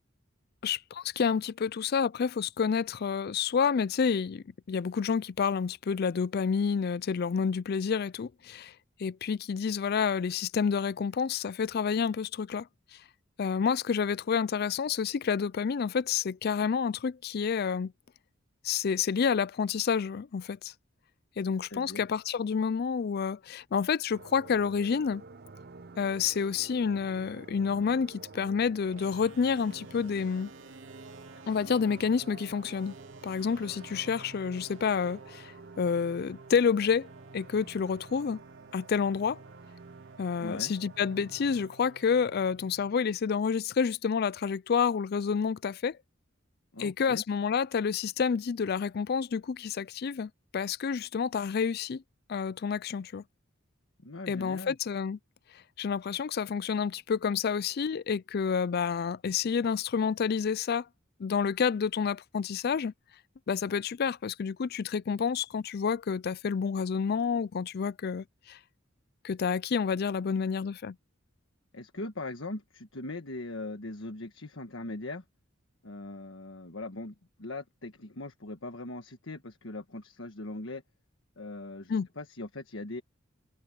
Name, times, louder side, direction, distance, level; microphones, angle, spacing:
voice 1, 0.6-8.7 9.0-12.7 13.4-17.9 18.6-20.7 21.4-25.2 26.0-30.5 31.5-33.0 33.2-37.1 37.3-38.4 38.7-39.4 40.2-46.0 46.8-52.0 52.3-53.2 54.3-55.2 55.8-60.9 61.2-62.9 63.5-68.6 69.2-71.0 81.9-82.1, left 6 dB, 50° left, 0.4 m, -29 dB
voice 2, 21.7-22.0 40.4-40.7 46.7-47.2 54.0-54.8 71.7-75.2 75.8-80.8 81.4-83.0, left 2 dB, 70° left, 1.5 m, -40 dB
sound 1, 24.1-41.7, right 3 dB, 50° right, 0.6 m, -50 dB
buzzy note, 28.9-43.5, right 3 dB, 70° right, 3.0 m, -54 dB
head